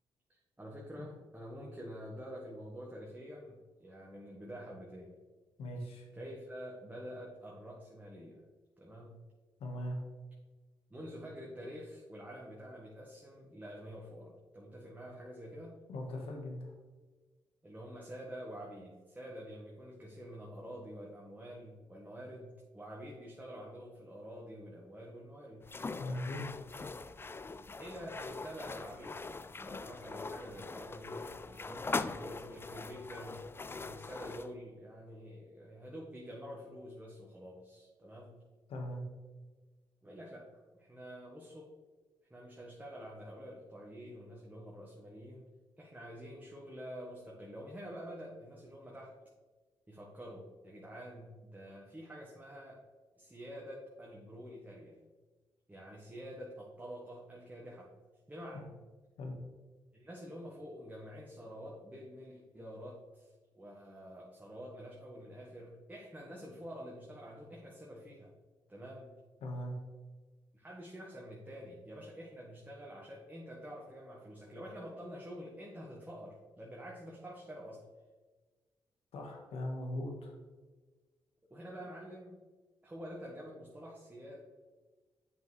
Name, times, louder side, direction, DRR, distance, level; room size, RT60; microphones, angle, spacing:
voice 1, 0.3-5.1 6.1-8.4 8.8-9.3 10.9-15.7 17.6-25.7 26.0-26.4 27.8-29.3 29.6-33.4 33.7-38.4 40.0-41.7 42.3-45.5 45.8-49.1 49.9-52.8 53.1-55.0 55.7-57.9 58.3-58.7 59.9-68.3 68.7-69.2 70.5-77.8 81.5-82.4 82.8-84.4, equal, 15° right, -3 dB, 1.4 m, -48 dB
voice 2, 5.6-6.0 9.6-10.0 15.9-16.7 26.0-26.5 38.7-39.0 58.5-58.6 59.2-59.4 69.4-69.7 79.1-80.3, left 1 dB, 75° left, 1 dB, 1.5 m, -39 dB
sound 1, 25.6-34.5, left 3 dB, 25° left, 0.3 m, -42 dB
7.3 x 5.4 x 3.2 m, 1.3 s
supercardioid pair, 50°, 10 cm